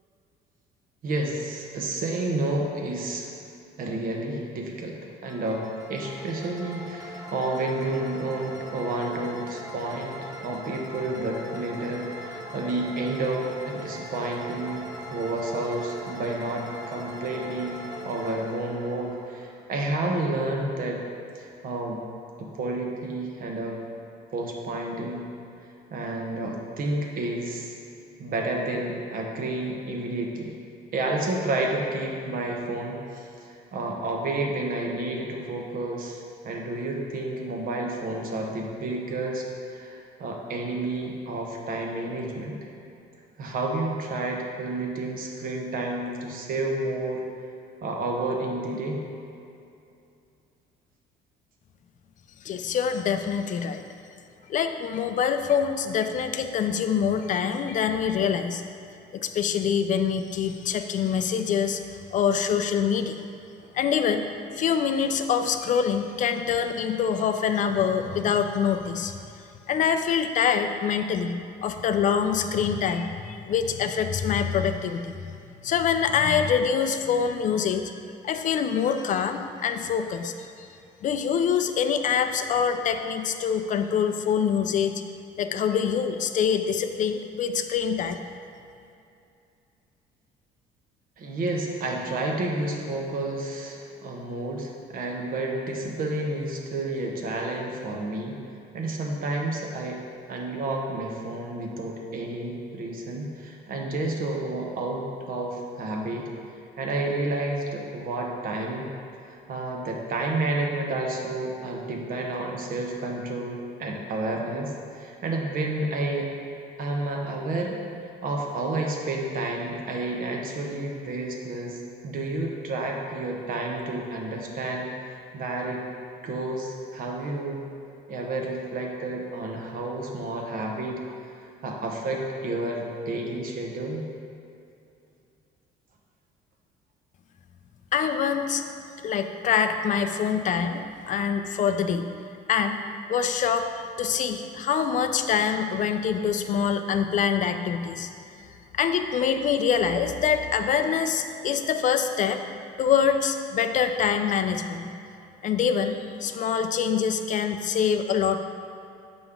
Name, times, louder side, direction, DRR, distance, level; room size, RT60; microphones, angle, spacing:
voice 1, 1.0-3.3 3.8-5.6 5.9-14.8 15.1-21.0 21.3-22.0 22.4-23.8 24.3-25.3 25.9-27.7 28.2-30.5 30.9-42.7 43.4-47.2 47.8-49.0 91.2-98.4 98.7-100.0 100.3-106.3 106.8-108.9 109.2-116.3 116.8-117.8 118.2-125.8 126.2-127.6 128.1-131.3 131.6-134.1, right 2 dB, 55° right, 0 dB, 1.1 m, -30 dB
sound 1, 5.3-20.1, equal, 25° right, 0.8 m, -40 dB
voice 2, 52.4-53.8 54.5-58.6 59.1-63.2 63.7-64.3 64.5-69.2 69.7-77.9 78.2-80.8 81.0-84.9 85.4-88.2 137.9-138.6 139.0-142.1 142.5-142.8 143.1-148.1 148.7-152.4 152.8-154.9 155.4-158.4, left 7 dB, 50° left, 8 dB, 0.4 m, -25 dB
7.0 x 5.2 x 3.7 m, 2.6 s
cardioid pair, 110°, 17 cm